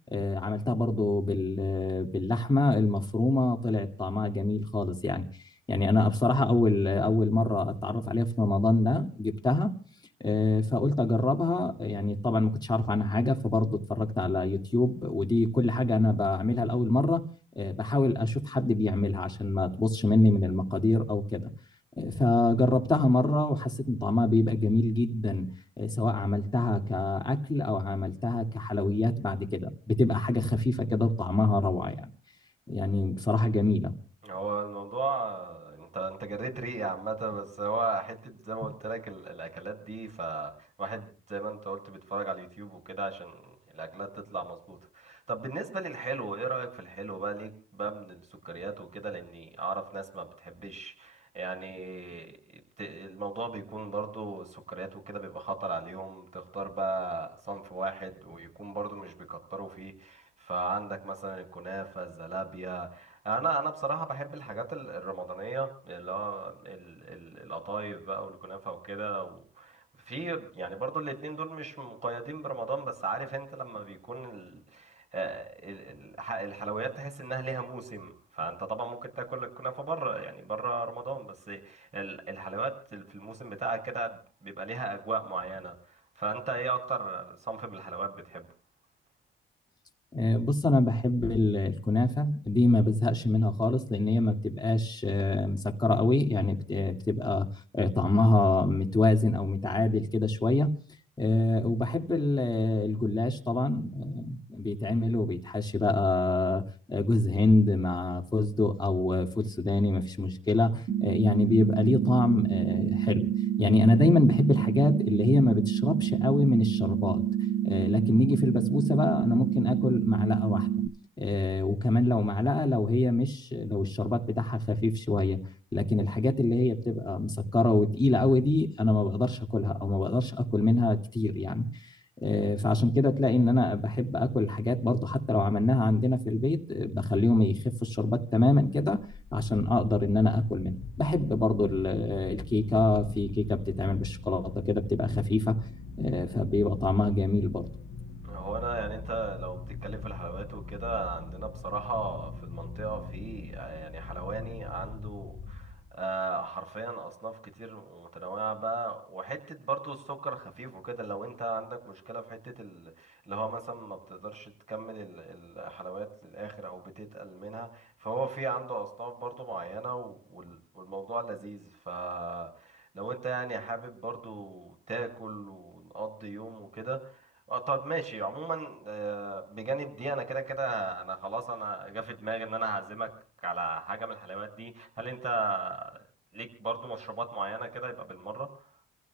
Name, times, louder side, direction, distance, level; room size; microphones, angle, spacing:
voice 1, 0.1-5.2 5.7-9.7 10.2-17.2 17.6-21.5 22.0-25.5 25.8-32.1 32.7-33.9 90.1-97.5 97.7-100.7 101.2-106.6 106.9-113.3 113.6-117.2 117.6-120.7 121.2-125.4 125.7-139.1 139.3-145.6 146.0-147.7, left 2 dB, 20° left, 2.2 m, -26 dB
voice 2, 34.2-52.4 52.8-88.5 148.2-183.1 183.4-185.9 186.3-188.7, right 3 dB, 35° right, 6.1 m, -36 dB
sound 1, 110.9-120.9, right 11 dB, 70° right, 1.7 m, -28 dB
sound 2, 138.8-156.1, left 4 dB, 60° left, 1.7 m, -41 dB
28.5 x 16.0 x 2.3 m
cardioid pair, 90°, 20 cm